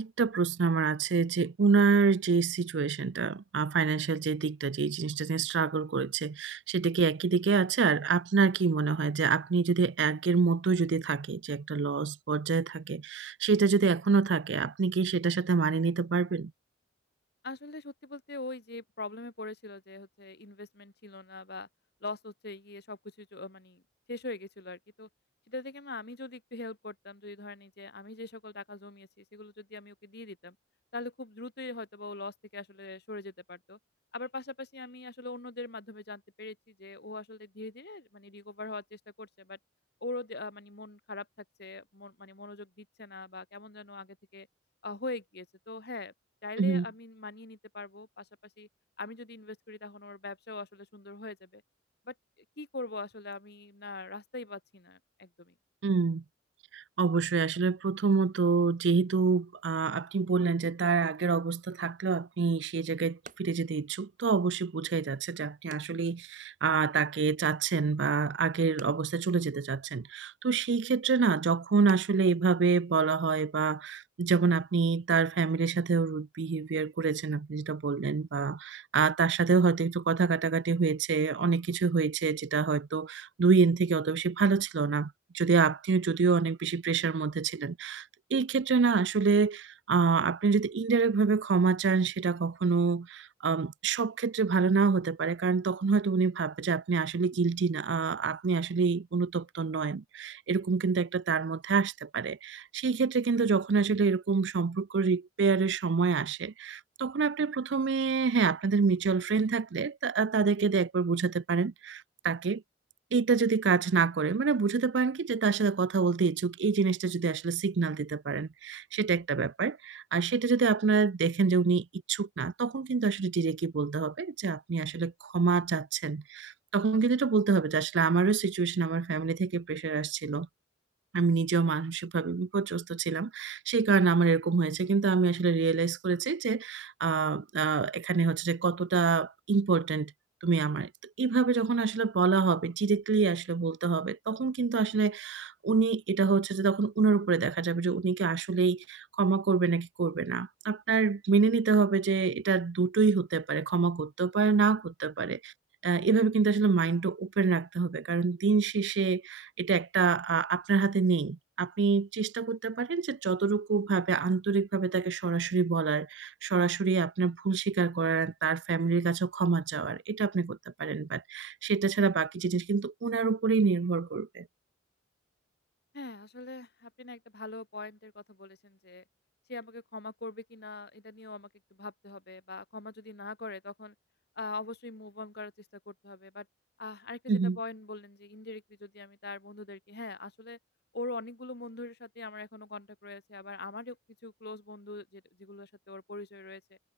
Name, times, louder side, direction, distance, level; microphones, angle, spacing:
voice 1, 0.0-16.5 46.6-46.9 55.8-56.2 56.7-88.0 88.3-112.6 113.1-130.5 131.1-140.1 140.4-140.9 141.2-155.5 155.8-174.4 187.3-187.6, right 5 dB, 65° right, 0.5 m, -27 dB
voice 2, 17.4-21.7 22.0-23.8 24.1-25.1 25.5-30.6 30.9-33.8 34.1-39.6 40.0-41.3 41.6-44.5 44.8-46.1 46.4-48.3 48.6-48.7 49.0-51.6 52.1-52.2 52.6-55.5 175.9-179.0 179.5-183.9 184.4-185.5 185.9-186.5 186.8-190.6 190.9-194.0 194.2-196.8, left 2 dB, 55° left, 2.8 m, -42 dB
sound 1, 63.1-73.6, right 4 dB, 45° right, 7.8 m, -57 dB
head